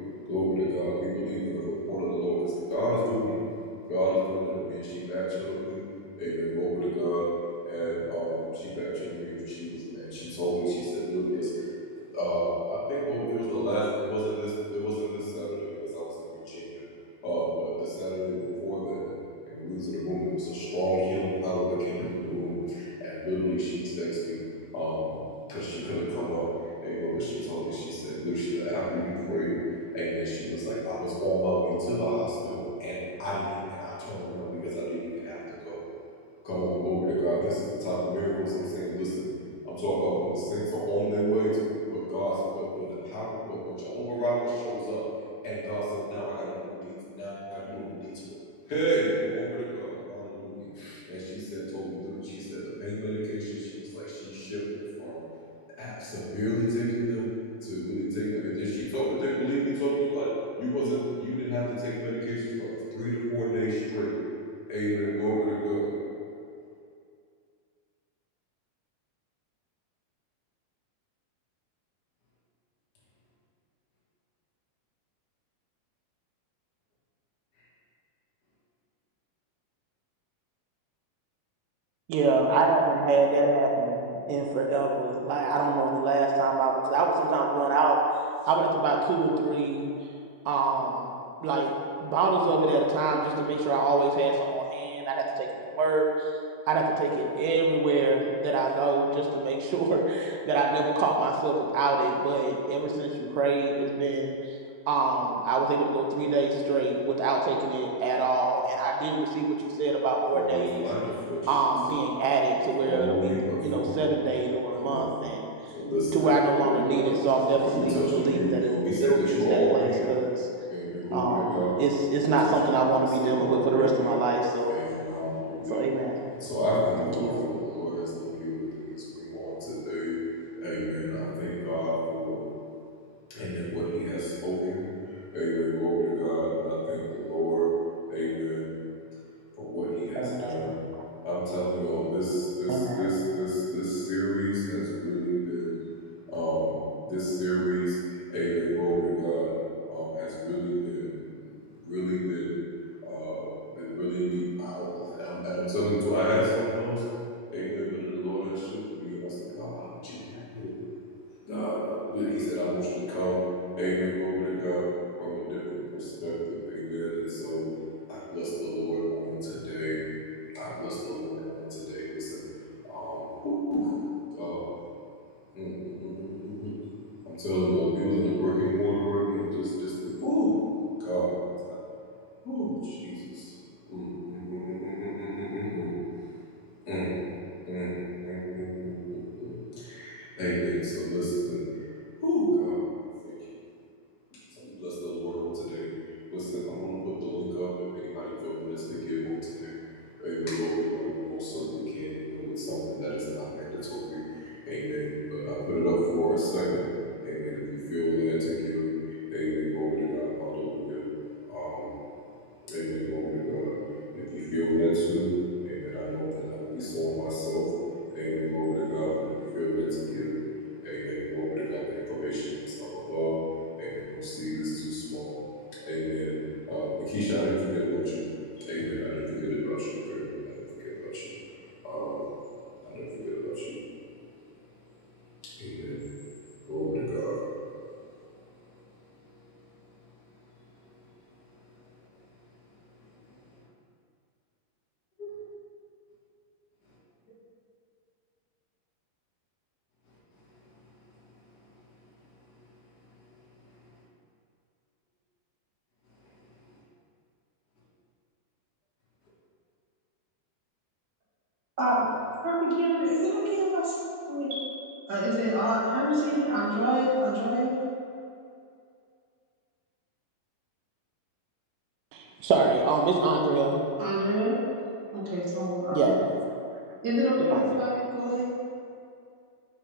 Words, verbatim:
globally, God. We believe for the report of the Lord, because if God is doing it, God is doing it. For me and She-Mac children, amen, glory to God. And um, She-Mac children, even she was, and she told me, she said, Lucas, um, I think what it was the last, it wasn't this, it wasn't this Saturday because I was in Virginia, uh, but the Saturday before that, and we was in the room, it was a strong healing power that came into the room, and literally she texted me, um, because she couldn't come up, amen, but she told me, she said, Lucia, after you prayed, amen, she was like, I was on my way to the hospital, and I didn't, and I turned around because I didn't even have to go. Come on, glory to God. This is the type of miracles I'm saying. Listen, I'm talking about when the saints are on their way to what God's, but when the power, but when Jehovah Rapha shows up, and God says, now I gotta move into, now I gotta move into it. Hey, glory to God, hallelujah. And she said, told me, dude, she said the pain medication, she was like, she shifted from severely taking them to really taking them. And then she told me, they believe me, told me, like, you wasn't, you didn't have to take medications for three to four days straight. Amen, glory to God. Yeah, I haven't had that happen in forever. Like, I don't know the last time I was, I was sometimes going out, I would have to buy two or three, um, like bottles of it at a time just to make sure I always had some on hand. I'd have to take it to work. I'd have to take it everywhere that I go just to make sure that I never caught myself without it. But ever since you prayed, it's been, um, I was able to go three days straight without taking it at all. And I did receive what you said about more days um, being added to where it'll be, you know, seven days or a month, and to where I no longer need it. So I'm definitely believing that it'll, it'll reach that place, because um, it's, it's not something I want to be dealing with for the rest of my life. So, so amen. So I thank you for the Lord has been here with me as we go on today. Amen. I thank God for, amen, what He has spoken. Amen. Glory to God. And I thank the Lord, amen, for what He has done. I'm telling you all, this this this this this series has really been um this series, amen, glory to God, um has really been really been uh been really neat. I, I'm, I'm telling you, I had something else, amen, but the Lord has shifted me, and I said, God, why would you do that? God, He said, I want you to come, amen, glory to God, from a different perspective, amen. And so I bless the Lord on today. I bless the Lord on today. Listen, um, uh, mm, mm, mm, mm, mm, mm. I'm telling you, I'm building a brick and mortar again. Just, just, ooh, God, ooh, Jesus. Mm, mm, mm, mm, mm, mm, mm, mm, mm. Mm, mm, mm, mm, mm, mm. Amen. So listen, oh God, thank you. So we bless the Lord on today. Listen, I'm gonna put the link up if anybody feels this to give on today. Amen. Lord, God, we most certainly can, even with something that is not mandatory. Amen. But I put it up for a second. Amen. If you feel led to give, amen. Glory to God. Hallelujah. Um, amen. Glory to God. If you feel led to, amen. I know that I will be sowing myself. Amen. Glory to God. But if you feel led to give, amen. Glory to God. The information is up above. Amen. No seed is too small. Amen. Uh, Lakeisha, I didn't forget about you. Amen. I didn't forget about you. Okay? I didn't forget about you. Um, I didn't forget about you. Amen. Glory to God. Uh, Prophet Keandre, is it okay if I say hi? Uh, is it, uh, how do you say your name? Andrea? Andrea? Sorry, um, it's Andrea. Andrea? Okay, so, uh, Yeah. is it okay if I go ahead?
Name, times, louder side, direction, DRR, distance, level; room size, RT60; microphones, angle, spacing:
voice 1, 0.3-3.3 3.9-5.8 6.2-7.3 7.6-11.7 12.1-16.8 17.2-19.1 19.4-24.4 24.7-25.2 25.5-26.4 26.8-29.6 29.9-35.8 36.4-39.3 39.6-45.0 45.4-48.3 48.7-55.2 55.8-57.3 57.6-60.3 60.6-64.1 64.7-66.0 110.3-111.5 112.7-114.1 114.7-115.1 115.7-117.1 117.5-120.1 120.7-121.8 122.2-124.2 124.7-125.8 126.3-130.2 130.6-132.4 133.3-137.7 138.1-138.7 139.6-140.8 141.2-145.8 146.3-149.5 149.9-151.2 151.7-152.5 153.0-157.0 157.5-160.7 161.5-163.4 163.8-164.9 165.2-167.7 168.1-170.0 170.5-172.4 172.8-174.0 174.3-174.6 175.5-176.8 177.2-180.6 181.0-181.3 181.6-181.8 182.4-183.5 183.9-185.9 186.9-187.1 187.7-187.9 188.2-191.9 192.2-193.3 194.3-195.9 196.3-199.8 200.2-206.8 207.2-211.0 211.5-211.9 212.6-213.8 214.1-215.3 215.6-225.4 225.7-226.3 226.7-228.2 228.5-232.3 232.5-233.7 235.4-236.0 236.6-237.5 237.9-238.1 239.2-239.3 245.2-245.3, equal, 70° left, -8 dB, 0.9 m, -30 dB
voice 2, 82.1-88.0 88.5-89.9 90.5-91.1 91.4-91.7 92.0-96.1 96.7-104.6 104.9-110.8 111.5-113.3 113.6-115.5 116.1-119.2 119.5-120.5 121.1-124.7 125.7-126.2 127.0-127.4 140.2-140.7 142.7-143.0 272.1-273.8 275.9-276.2 277.5-277.7, right 3 dB, 80° right, 0 dB, 2.1 m, -25 dB
voice 3, 262.4-263.9 264.3-264.7 265.1-267.7 274.0-274.6 275.1-276.2 277.0-278.4, equal, 55° right, -8 dB, 1.3 m, -26 dB
5.6 x 3.3 x 5.1 m, 2.4 s
omnidirectional pair, 4.1 m